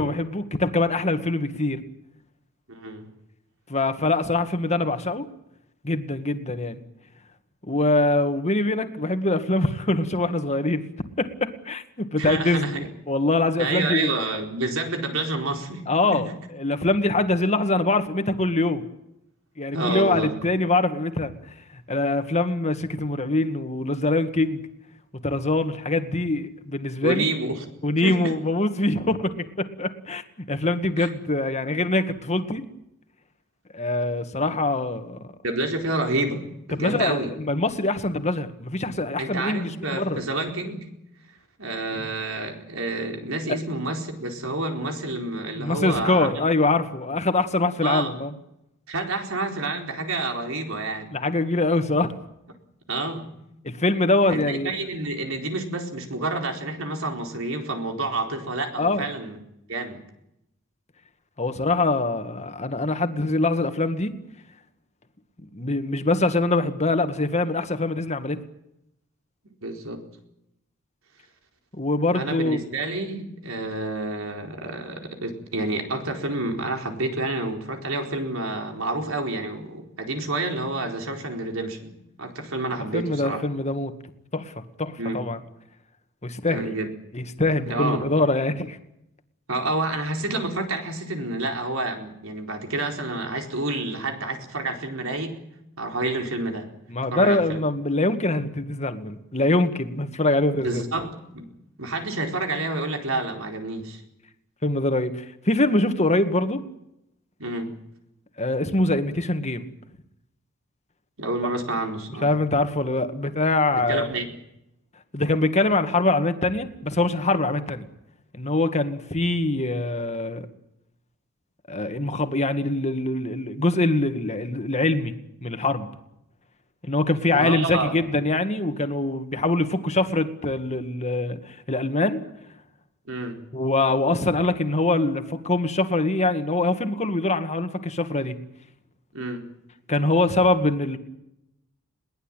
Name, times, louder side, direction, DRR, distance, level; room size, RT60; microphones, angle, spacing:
voice 1, 0.0-1.8 3.7-5.3 5.8-6.8 7.7-10.8 11.2-14.1 15.9-16.3 16.6-18.9 19.6-21.3 21.9-24.7 25.1-27.3 27.8-29.3 29.6-30.2 30.5-32.7 33.7-35.2 36.7-40.2 45.6-48.3 51.1-52.1 53.6-54.7 58.8-59.1 61.4-64.1 65.5-68.4 71.8-72.6 82.9-83.9 84.3-84.5 84.8-85.4 86.2-86.6 87.1-88.8 96.9-100.8 104.6-106.7 108.4-109.7 112.2-114.1 115.1-117.9 118.3-120.5 121.7-125.9 126.9-132.2 133.5-138.4 139.9-141.0, left 2 dB, 35° left, 9 dB, 1.9 m, -23 dB
voice 2, 2.7-3.1 12.2-12.9 13.6-16.3 19.7-20.4 27.0-27.7 28.0-28.3 31.0-31.1 35.4-37.3 39.2-40.9 41.6-46.4 47.8-48.1 48.9-51.1 52.9-53.3 54.3-59.4 59.7-60.0 69.6-70.0 72.1-81.9 82.2-83.4 85.0-85.3 86.5-86.9 87.7-88.1 89.5-95.4 95.8-96.7 97.1-97.6 100.6-101.5 101.8-104.0 107.4-107.8 111.2-112.3 113.9-114.3 127.3-127.9 133.1-133.4 139.1-139.4, right 2 dB, 75° right, 3 dB, 4.4 m, -29 dB
22.0 x 18.5 x 9.1 m, 0.81 s
head